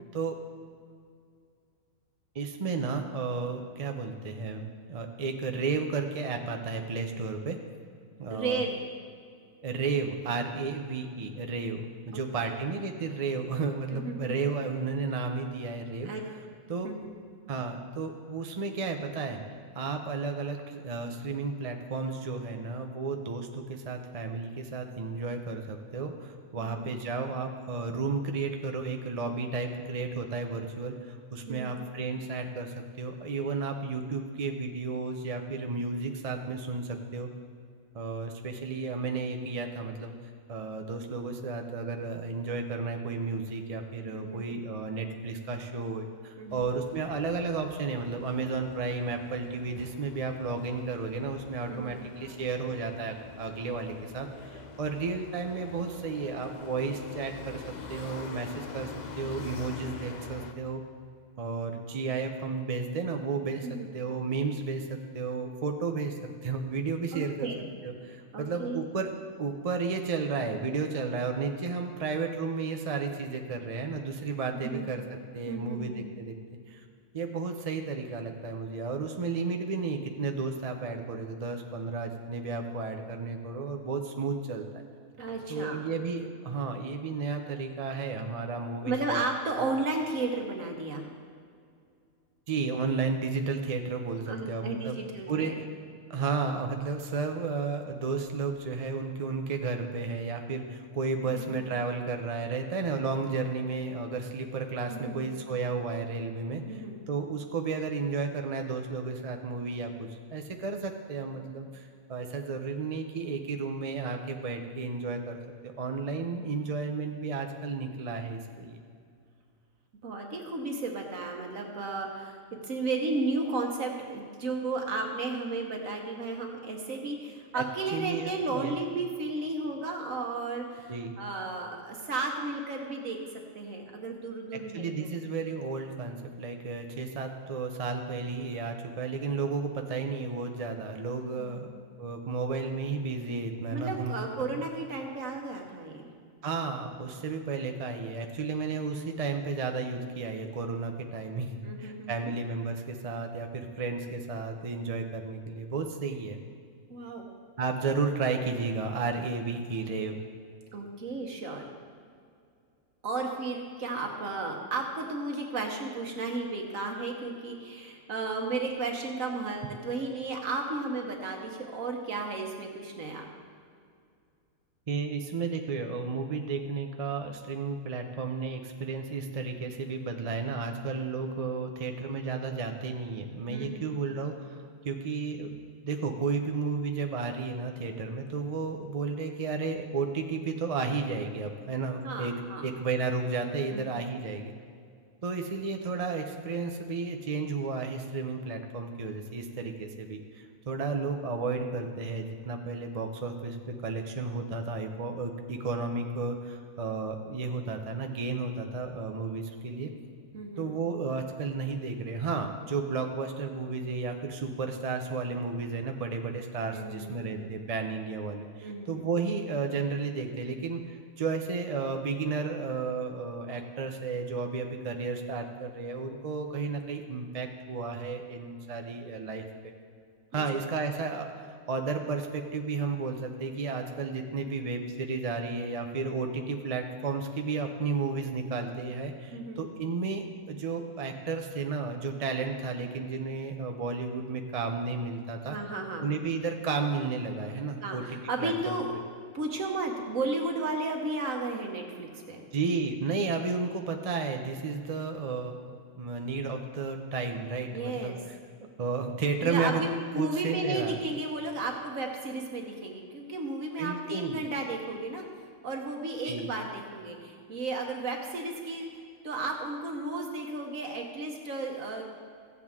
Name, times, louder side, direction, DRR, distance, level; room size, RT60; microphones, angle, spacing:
voice 1, 2.3-7.6 8.2-8.6 9.6-16.1 16.7-16.9 17.5-19.4 19.7-37.3 37.9-40.1 40.5-57.6 57.9-60.8 61.4-67.5 67.8-69.1 69.4-75.0 75.3-76.3 76.7-76.8 77.1-84.6 85.5-89.2 89.6-89.7 92.5-95.0 95.3-95.5 96.1-106.6 107.1-115.4 115.6-118.8 127.5-127.6 127.9-128.7 130.9-131.1 134.5-141.7 142.0-144.1 144.5-144.6 146.4-156.4 157.6-160.2 174.9-185.6 185.8-194.5 195.2-209.9 210.6-229.7 230.3-245.6 246.0-248.0 248.4-248.8 252.5-255.6 255.9-258.2 258.8-259.8 260.1-261.0 263.8-264.4 266.2-266.5, right 4 dB, 40° right, 4 dB, 0.5 m, -33 dB
voice 2, 8.3-8.8 12.1-12.6 13.9-14.3 16.0-16.2 16.8-17.0 26.6-26.8 31.5-31.8 44.1-44.6 46.4-46.7 51.7-52.0 63.6-63.9 67.1-67.7 68.3-68.8 74.5-74.9 75.5-76.1 85.2-85.8 88.8-91.1 94.3-95.6 101.3-101.6 104.9-105.4 106.7-107.0 120.0-122.4 122.6-133.2 133.5-135.3 141.4-141.7 143.7-146.1 151.6-152.3 156.9-157.3 160.7-161.6 163.0-173.2 183.5-183.8 192.0-192.7 193.7-193.9 210.3-210.7 216.7-217.5 218.6-219.1 230.3-230.5 239.3-239.6 245.5-246.1 247.8-248.9 249.3-252.4 257.7-258.2 259.4-265.2 265.6-268.9 269.2-272.0, right 3 dB, 65° right, 2 dB, 1.5 m, -34 dB
sound 1, 46.5-60.5, left 5 dB, 55° left, 0.5 m, -45 dB
15.0 x 7.8 x 3.6 m, 2.3 s
omnidirectional pair, 1.5 m